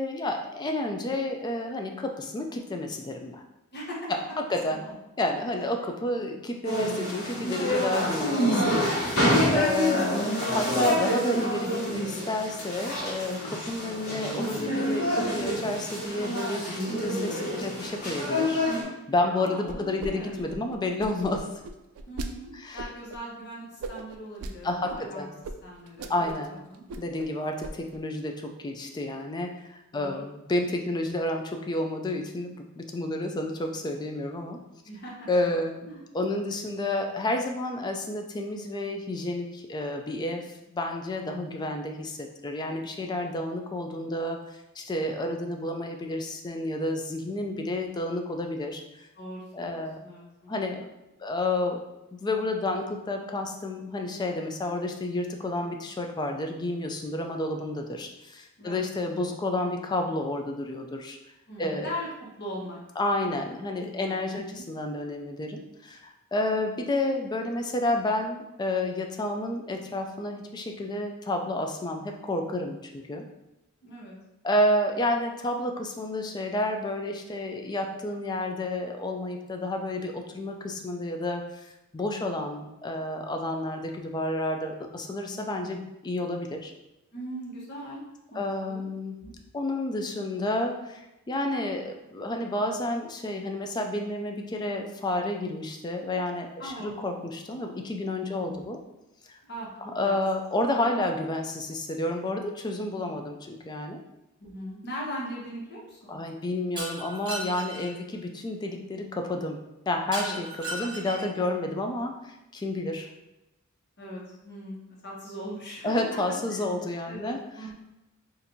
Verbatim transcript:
Ya, en önce, eee, hani, kapısını kilitlemesi derim ben. Ya, hakikaten, yani, hani, o kapı kilitlenirse çünkü bir derece daha güvenlisi. Eee, hatta daha da ileri gitmek isterse, eee, kapının önüne olduğu gibi "Kapıyı açarsa" diye böyle zincir sesi olacak bir şey koyabilir. Ben bu arada bu kadar ileri gitmedim ama belli olmaz. Hı hı. Belki özel güvenlik sistemleri olabilir, A, hakikaten. güvenlik sistemleri. Aynen. Dediğin gibi artık teknoloji de çok gelişti yani. Eee, benim teknolojiyle aram çok iyi olmadığı için b bütün bunları sana çok söyleyemiyorum ama. Eee, onun dışında her zaman aslında temiz ve hijyenik, eee, bir ev bence daha güvende hissettirir. Yani bir şeyler dağınık olduğunda, işte, aradığını bulamayabilirsin ya da zihnin bile dağınık olabilir. Doğru Eee, söylüyorsun, evet. Hı hani, hı. eee, ve burada dağınıklıktan kastım, hani, şey de mesela orada, işte, yırtık olan bir tişört vardır, giymiyorsundur ama dolabındadır. Ya da, Evet. işte, bozuk olan bir kablo orada duruyordur. Hımm. Eee Derli toplu olmak. Aynen, hani, enerji açısından da önemli derim. Eee, bir de, böyle, mesela ben, eee, yatağımın etrafına hiçbir şekilde tablo asmam. Hep korkarım çünkü. Evet. Eee, yani, tablo kısmında şeyler, böyle, işte, yattığın yerde olmayıp da daha, böyle, bir oturma kısmında ya da boş olan, eee, alanlardaki duvarlarda ı asılırsa bence iyi olabilir. Hımm, güzel, mantıklı. Emm, onun dışında, yani, hani, bazen şey, hani, mesela benim evime bir kere fare girmişti ve, yani, aşırı A! korkmuştum ve iki gün önce oldu bu. Ah, Aaa, talihsiz. orada hâlâ güvensiz hissediyorum bu arada. Çözüm bulamadım çünkü yani. Hı hı. Nereden girdiğini biliyor musun? Ay, bilmiyorum ama, yani, evdeki bütün delikleri kapadım. Ya, her şeyi Evet. kapadım. Bir daha da görmedim ama kim bilir? Evet. Hımm. Tatsız olmuş. Evet, tatsız oldu yani. Evet. Hı.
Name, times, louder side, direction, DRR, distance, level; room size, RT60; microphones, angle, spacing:
voice 1, 0.0-3.4 4.1-4.8 5.2-9.2 9.5-18.6 19.1-21.5 22.5-22.8 24.6-25.3 26.1-26.6 27.0-34.6 35.3-35.9 36.1-48.8 49.5-50.0 50.5-50.9 51.2-51.8 52.1-61.2 61.6-61.9 63.0-73.2 74.4-81.7 81.9-86.7 88.3-89.1 89.5-98.8 99.3-99.4 99.8-104.0 106.1-109.6 109.9-113.1 115.8-117.4, left 1 dB, 20° left, 3 dB, 0.3 m, -30 dB
voice 2, 3.7-4.1 4.7-4.9 16.8-17.2 19.2-20.4 22.1-25.3 25.6-26.8 29.9-30.2 34.9-36.0 41.2-41.7 49.1-50.5 58.6-59.4 61.5-62.8 63.2-63.3 63.9-64.6 73.8-74.2 87.1-88.0 88.3-88.8 89.2-89.4 96.6-96.9 98.3-98.7 99.5-99.7 100.0-100.2 100.8-101.0 104.4-106.2 110.1-110.4 110.8-110.9 114.0-114.8 115.0-115.9 116.5-116.7 117.0-117.7, equal, 50° left, -4 dB, 1.0 m, -40 dB
sound 1, 6.6-18.8, equal, 80° left, 1.3 m, -27 dB
sound 2, 19.7-20.1 20.4-22.3 22.8-23.2 23.8-24.5 24.9-25.0 25.4-25.5 25.9-26.5 26.7-27.3 27.6-28.0, right 3 dB, 75° right, 0.3 m, -37 dB
Shatter, 106.8-107.9 110.1-111.4, right 1 dB, 20° right, 0.8 m, -36 dB
4.3 x 2.5 x 2.7 m, 0.95 s
head